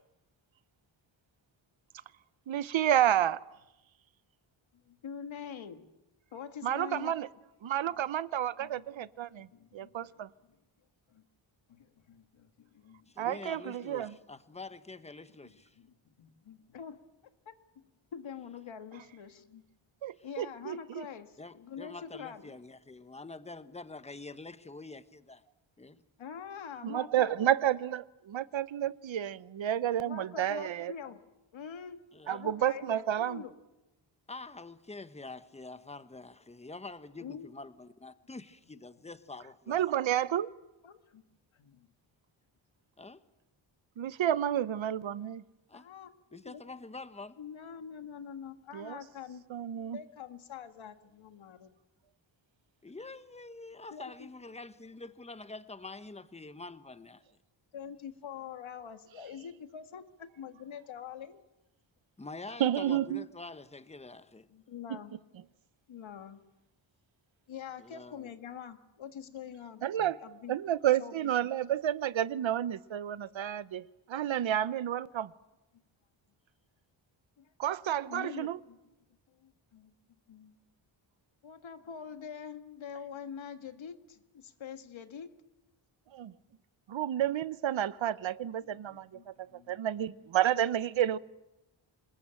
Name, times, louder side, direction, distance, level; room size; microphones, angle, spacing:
voice 1, 2.5-3.4 6.6-7.3 7.6-9.5 9.7-10.3 13.2-14.1 20.0-21.1 26.8-30.9 32.3-33.4 39.7-40.5 44.0-45.4 48.7-49.0 49.5-50.0 62.6-63.3 69.8-70.2 70.5-75.3 77.6-78.6 86.1-86.3 86.9-91.2, right 11 dB, 70° right, 0.9 m, -30 dB
voice 2, 4.9-5.9 6.3-7.1 8.6-9.1 9.3-10.1 11.1-11.3 11.7-13.3 15.4-17.0 17.5-19.6 20.2-22.5 26.2-27.3 30.0-31.2 31.5-33.5 37.2-37.5 40.3-40.4 40.8-41.2 41.5-41.9 45.7-46.1 46.5-46.6 47.4-49.4 49.9-51.7 53.9-54.3 57.7-61.4 64.5-65.1 65.9-66.4 67.5-69.8 70.2-70.6 71.0-71.1 77.4-77.5 78.1-78.8 79.3-79.9 80.3-80.5 81.4-85.3 88.6-89.7, left 7 dB, 70° left, 1.9 m, -45 dB
voice 3, 13.1-15.8 20.2-20.3 21.4-25.4 25.8-26.0 32.1-32.4 34.3-39.7 43.0-43.2 45.7-45.9 46.3-47.4 52.8-57.2 62.2-64.5 67.8-68.3 70.0-70.1, left 3 dB, 15° left, 1.1 m, -46 dB
26.5 x 20.5 x 8.9 m
wide cardioid pair, 110°, 48 cm